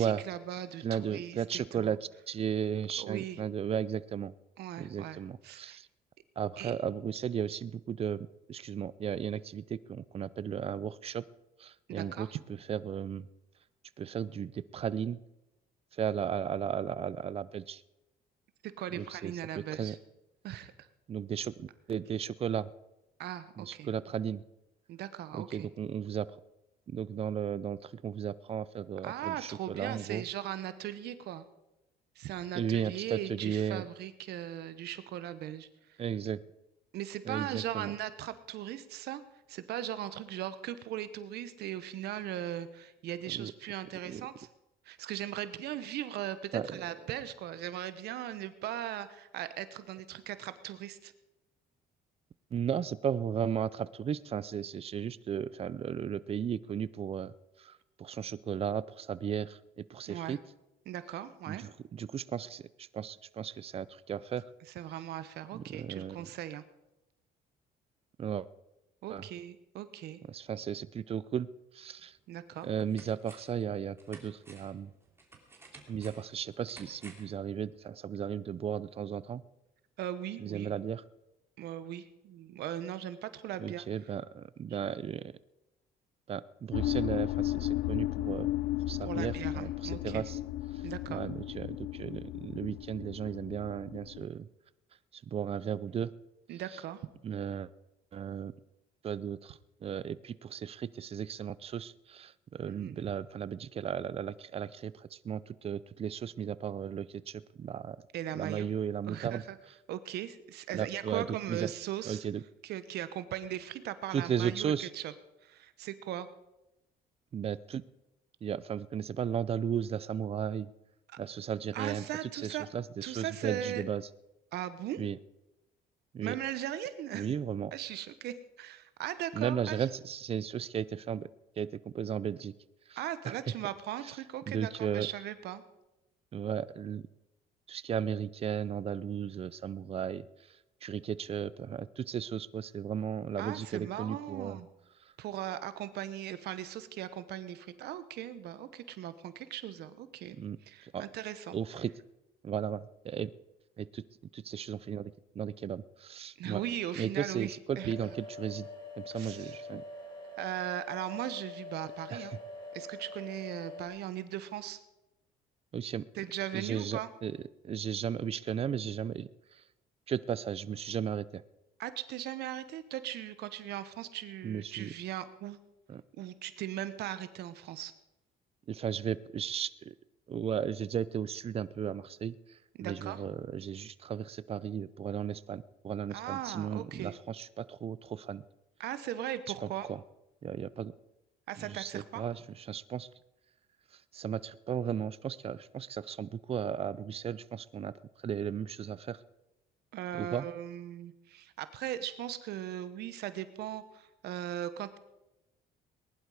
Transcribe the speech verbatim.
Ouais, classiques là-bas de plein de touristes gâteaux et tout. chocolatiers, chin plein Oui, de ouais, exactement, ouais, ouais. exactement. Après, à Et Bruxelles, il y a aussi beaucoup de excuse-moi, il y a il y a une activité qu'on qu'on appelle le un workshop et en gros, d'accord. tu peux faire, hem, tu peux faire du des pralines fait à la à la à la à la à la belge. C'est quoi les Donc c'est pralines à ça la peut être Belge? très donc des choc des des chocolats, Ah, des ok. chocolats pralines. D'accord, OK, ok. donc on on vous apprend donc dans le dans le truc, on vous apprend à faire, heu, à faire du Ah, trop chocolat bien, en c'est gros. genre un atelier, quoi. C'est un Et oui, un petit atelier et tu atelier fabriques euh, du chocolat belge. exact Mais c'est pas genre un exactement. attrape-touriste, ça? C'est pas genre un truc genre que pour les touristes et au final, euh, il y a des choses plus intéressantes? Parce que j'aimerais bien vivre euh, peut-être à la Enfin, belge, quoi. J'aimerais bien ne pas euh, être dans des trucs attrape-touristes. non, c'est pas vraiment attrape-touriste, enfin, c'est c'est c'est juste, heu, enfin, le le le pays est connu pour, heu, pour son chocolat, pour sa bière et pour ses Ouais. frites. D'accord, ouais. Du coup du coup, je pense que c'est je pense je pense que c'est un truc à faire. C'est vraiment à faire. Ok, tu le Heu, conseilles, hein. ouais, ouais, Ok, ok. enfin, c'est c'est plutôt cool. D'accord. Heu, mis à part ça, il y a il y a quoi d'autre? Il y a, mmh, mis à part ça, je sais pas si si vous arrivez enfin, ça vous arrive de boire de temps en temps? Euh, Si oui, vous aimez la oui, bière? euh, oui. Euh, non, j'aime pas trop la bière. OK, ben, ben, heu, ben, Bruxelles, heu, enfin, c'est c'est connu pour, heu, pour sa Pour la bière, bière, enfin, hein. pour ses Ok, terrasses. d'accord. Ouais, donc heu, donc heu, le le week-end, les gens, ils aiment bien bien se se boire un verre ou deux. D'accord. Heu heu, quoi d'autre? Heu et puis pour ses frites et ses excellentes sauces, heu, Hmm. la enfin, la Belgique, elle a elle a elle a cré elle a créé pratiquement toutes, heu, toutes les sauces, mis à part, heu, le ketchup, la Et la la mayo. mayo et la moutarde. Ok. La Il y a ouais, quoi donc comme mis euh, à OK, sauce donc que- qui accompagne les frites à part toutes la les autres mayo et sauces, ketchup? C'est quoi? bah, toutes il y a enfin, vous connaissez pas l'andalouse, la samouraï, la sauce Ah, algérienne, enfin, ça, toutes tout ces ça, sauces-là, c'est des tout ça, sauces belges de c'est... base. Ah bon? Oui, Même oui, l'algérienne? oui, Ah, je vraiment. suis choquée. Ah, Même d'accord. Ah, l'algérienne, je- c'est c'est une sauce qui a été fait en Bel qui a été composée en Belgique. ah, là, tu m'apprends un truc. Ok, Donc d'accord. Ben, je heu, savais pas. ouais, l tout ce qui est américaine, andalouse, heu, samouraï, curry ketchup, enfin, toutes ces sauces, quoi, c'est vraiment la Ah, Belgique, c'est elle est connue pour, heu marrant. Pour euh, accompagner, enfin, les sauces qui accompagnent les frites. Ah, ok. Bah, ok, tu m'apprends quelque chose, là. Ok. mmh, ah, Intéressant. aux frites. Voilà, voilà et et toutes toutes ces choses, on fait dans des dans des kebabs. Ouais Oui, au et toi, final, c'est c'est oui. quoi le pays dans lequel tu résides? Comme ça, moi, je je enfin, Euh, alors moi, je vis bah, à Paris, hein. Est-ce que tu connais euh, Paris en Île-de-France? OK, T'es déjà venu j'ai ou ja pas? heu, j'ai jamais oui, je connais, mais j'ai jamais que de passage, je me suis jamais arrêté. Ah, tu t'es jamais arrêté? Toi, tu, quand tu viens en France, Je me tu, tu suis viens où? heu, Ou tu t'es même pas arrêté en France? enfin, je vais j ouais, j'ai déjà été au sud un peu à Marseille, mais genre, D'accord. heu, j'ai juste traversé Paris, pour aller en Espagne pour aller en Espagne. Ah, Sinon, ok. la France, je suis pas trop trop fan. Ah, c'est vrai, et Je sais pas pourquoi? pourquoi. Il y a il y a pas de Ah, ça je sais t'attire pas, pas? je enfin, je pense que ça m'attire pas vraiment. Je pense qu'il y a je pense que ça ressemble beaucoup à à Bruxelles. Je pense qu'on a à peu près les les mêmes choses à faire ou pas? Euh, Après, je pense que oui, ça dépend. Euh, quand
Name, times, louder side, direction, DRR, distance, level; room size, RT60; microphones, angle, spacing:
voice 1, 0.0-2.0 3.0-3.4 4.6-5.8 6.6-6.7 11.9-12.3 18.8-20.0 20.4-20.9 23.2-23.9 24.9-25.7 29.0-31.5 32.2-36.0 36.9-39.2 39.5-44.5 44.8-51.1 60.1-60.4 60.9-61.6 64.8-66.6 69.0-70.2 72.3-72.7 80.0-80.7 81.6-83.8 84.8-84.9 89.0-90.2 90.8-91.2 96.5-97.0 102.7-102.9 108.1-108.7 109.1-109.6 109.9-112.2 112.6-115.1 115.4-116.3 121.7-122.7 123.0-123.8 124.5-125.0 126.2-127.3 127.7-129.9 133.0-135.6 143.4-144.7 145.2-150.4 150.7-151.6 156.4-157.9 159.1-159.5 160.4-162.3 162.7-164.8 166.1-167.1 171.8-175.6 176.1-177.9 182.8-183.2 186.1-187.1 188.8-189.9 191.5-192.2 199.9-205.0, right 12 dB, 75° right, 13 dB, 1.0 m, -39 dB
voice 2, 0.8-4.3 4.8-5.9 6.4-11.3 11.6-13.3 14.0-15.2 15.9-17.8 18.9-20.0 21.1-22.7 23.6-24.4 25.3-26.3 26.9-30.2 32.5-33.8 36.0-36.4 37.2-37.9 43.3-43.5 44.0-44.2 46.5-47.1 52.5-57.3 57.6-60.4 61.5-64.4 65.5-66.3 68.2-68.5 69.1-69.3 70.3-71.5 71.7-72.2 72.6-74.9 75.9-79.4 80.4-81.0 83.6-85.3 86.3-88.5 88.9-90.4 90.7-90.8 91.1-94.5 95.1-96.1 96.5-96.6 97.2-97.7 98.1-98.5 99.0-108.0 108.3-109.4 110.7-111.7 112.1-112.4 114.1-114.9 117.3-117.8 118.4-120.7 121.2-124.1 125.0-125.2 126.1-126.4 127.1-127.7 129.3-131.3 131.6-132.6 132.9-133.0 133.2-133.4 134.0-134.1 134.5-135.1 136.3-137.1 137.7-144.6 145.0-145.1 150.3-150.6 150.8-151.0 151.5-151.9 152.4-153.3 153.8-154.0 154.3-156.6 157.0-158.7 159.0-159.8 162.1-162.4 165.7-166.0 166.5-167.4 167.6-169.6 170.1-171.4 174.4-174.9 175.9-176.0 178.7-179.9 180.3-188.4 189.6-190.0 190.4-190.9 191.6-193.1 193.9-197.9 198.2-199.2 200.2-200.5, right 8 dB, 35° right, 18 dB, 0.5 m, -35 dB
sound 1, 72.0-72.1 72.5-73.6 74.0-77.4 77.7-77.8, right 2 dB, 15° right, 3.0 m, -54 dB
sound 2, 86.7-94.2, left 16 dB, 75° left, 0.5 m, -34 dB
sound 3, 157.7-163.9, left 2 dB, 25° left, 4.8 m, -45 dB
19.5 x 11.0 x 4.9 m, 0.94 s
cardioid pair, 110°, 17 cm